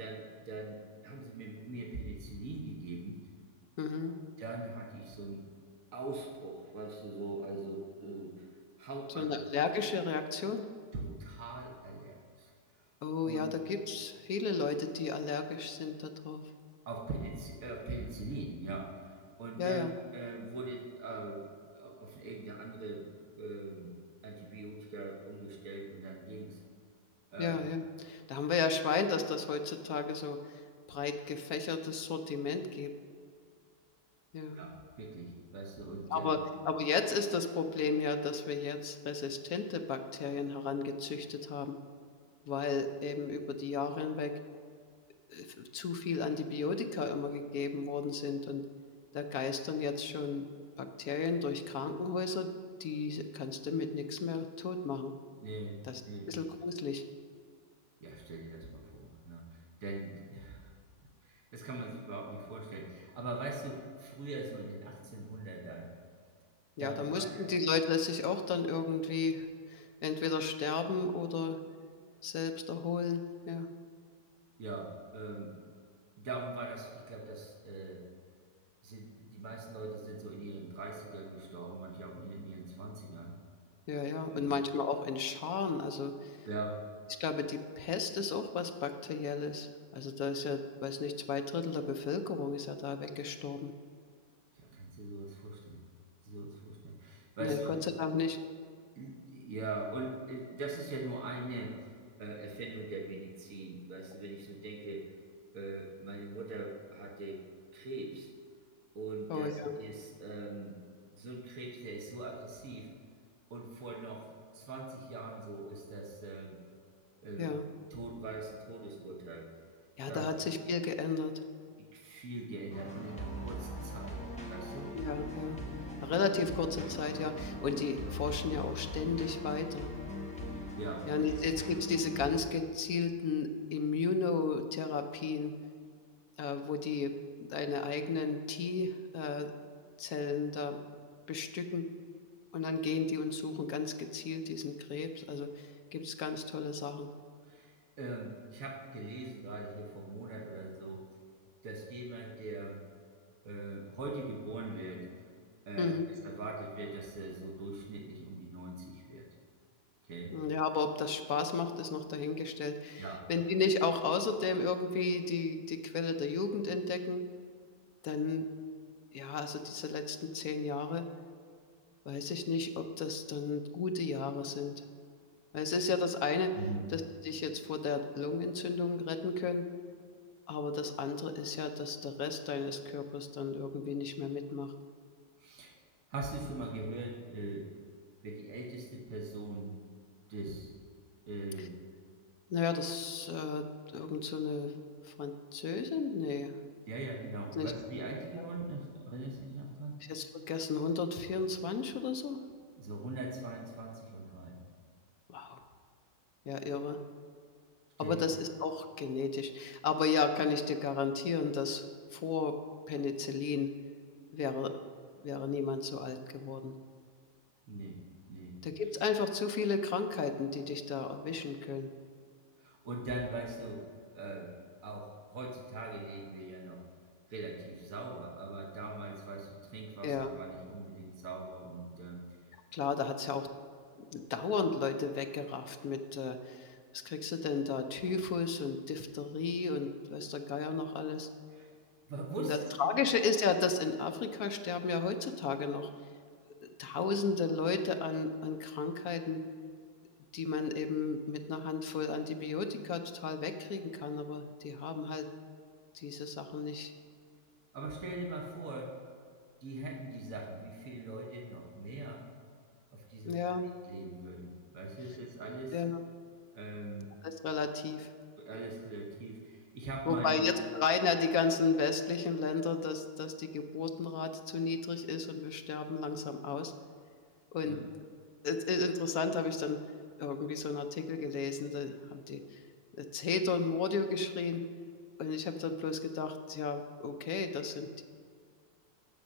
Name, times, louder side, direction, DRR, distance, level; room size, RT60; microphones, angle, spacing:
voice 1, 0.0-3.2 4.0-5.4 5.9-8.5 8.8-9.6 10.9-12.5 13.2-13.4 16.9-23.1 23.4-23.9 24.2-26.6 27.3-27.6 34.5-36.4 55.4-55.8 56.1-56.3 58.0-60.7 61.2-65.9 66.8-67.5 74.6-75.5 76.2-78.0 78.8-83.3 84.3-84.5 86.4-86.8 94.5-95.8 96.2-97.7 99.0-101.9 102.2-105.1 105.5-107.4 107.7-108.3 108.9-110.8 111.1-112.9 113.5-116.6 117.2-117.5 117.9-119.5 120.1-120.3 121.8-124.2 124.5-124.9 130.8-131.1 147.4-151.0 151.6-152.8 153.4-155.2 155.7-159.3 160.0-160.3 163.0-163.3 176.5-176.8 185.4-185.7 186.1-187.7 188.2-189.7 190.3-190.7 191.3-191.7 196.9-200.0 202.8-204.6 208.0-208.2 217.7-218.0 218.3-218.5 222.6-223.9 224.1-224.5 224.8-226.8 227.3-232.4 241.5-241.7 242.1-242.9 257.7-258.9 259.6-262.3 262.9-263.5 263.8-265.8 266.5-267.1 268.4-270.4 277.6-277.8, right 2 dB, 55° right, 0 dB, 1.3 m, -42 dB
voice 2, 3.8-4.1 9.2-10.6 13.0-16.4 19.6-19.9 27.4-30.6 30.9-32.9 34.3-34.6 36.1-36.4 36.6-41.8 42.5-44.3 45.3-45.5 45.7-48.6 49.1-50.4 50.8-52.5 52.8-55.1 55.9-56.0 56.3-57.0 66.8-71.6 72.2-73.7 83.9-86.5 87.2-93.7 97.4-97.6 98.0-98.4 109.3-109.7 117.4-117.6 120.0-121.3 124.9-125.6 126.0-129.9 131.1-135.5 136.4-137.1 137.5-139.5 140.0-140.8 141.3-141.9 142.5-147.1 155.8-156.1 160.3-167.2 168.0-168.5 169.1-171.0 172.1-174.7 175.5-176.5 176.9-179.7 180.5-184.7 192.5-193.7 193.9-194.8 195.0-196.5 197.6-197.7 198.4-198.5 200.1-202.4 205.3-205.6 206.5-207.0 208.0-211.8 212.1-212.5 212.9-213.7 214.3-214.7 215.2-216.7 218.6-221.9 230.0-230.3 232.7-233.5 234.1-241.3 242.4-245.9 246.6-249.4 250.3-255.3 255.9-256.9 263.2-263.7 265.7-266.0 267.2-268.1 270.1-276.7 277.5-277.9 278.4-279.8 280.2-282.6 283.0-284.6 285.2-288.0, left 5 dB, 65° left, 7 dB, 1.0 m, -34 dB
sound 1, 122.7-132.3, left 1 dB, 5° left, 0.7 m, -41 dB
7.1 x 7.0 x 6.3 m, 2.1 s
omnidirectional pair, 1.8 m